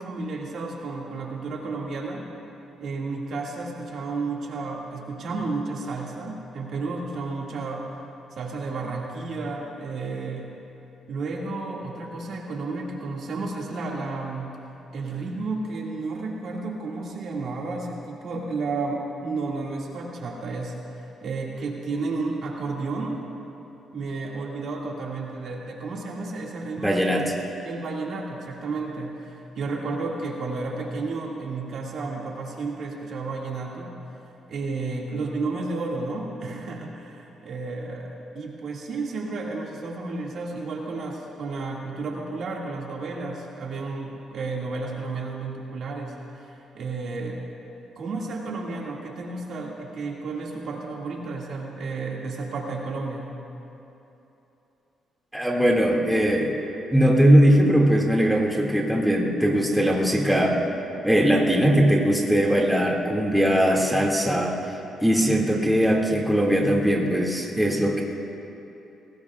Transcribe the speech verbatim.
familiarizados con, con la cultura colombiana. En mi casa escuchamos mucha, escuchamos mucha salsa. En Perú escuchamos mucha salsa de Barranquilla. Eh, luego, otra cosa de Colombia que conocemos es la, la, el ritmo que no recuerdo cómo se llamaba, ese tipo, la, no, no, no es bachata, es eh, que tienen un acordeón. Me he olvidado totalmente de, de cómo se llama ese, ese ritmo. Vallenato. El vallenato, exactamente. Yo recuerdo que cuando era pequeño en mi casa mi papá siempre escuchaba vallenato, eh, los binomios de oro, ¿no? eh, y pues sí, siempre hemos estado familiarizados igual con, las, con la cultura popular, con las novelas, habían eh, novelas colombianas muy populares. Eh, ¿Cómo es ser colombiano? ¿Qué te gusta? ¿Qué, ¿Cuál es tu parte favorita de ser, eh, de ser parte de Colombia? Ah, bueno, eh, no te lo dije, pero pues me alegra mucho que también te guste la música eh, latina, que te guste bailar cumbia, salsa, y siento que aquí en Colombia también pues es lo que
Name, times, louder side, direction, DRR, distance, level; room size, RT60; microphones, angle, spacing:
voice 1, 0.0-2.3 2.8-7.9 8.4-10.5 11.1-14.6 14.9-20.8 21.2-23.2 23.9-27.0 27.6-34.0 34.5-47.4 48.0-53.3, right 3 dB, 65° right, -2 dB, 2.1 m, -32 dB
voice 2, 26.8-27.3 55.3-56.5 56.9-60.6 61.0-64.7 65.0-68.0, equal, ahead, -2 dB, 2.2 m, -20 dB
22.0 x 19.0 x 2.4 m, 3.0 s
cardioid pair, 90°, 0 cm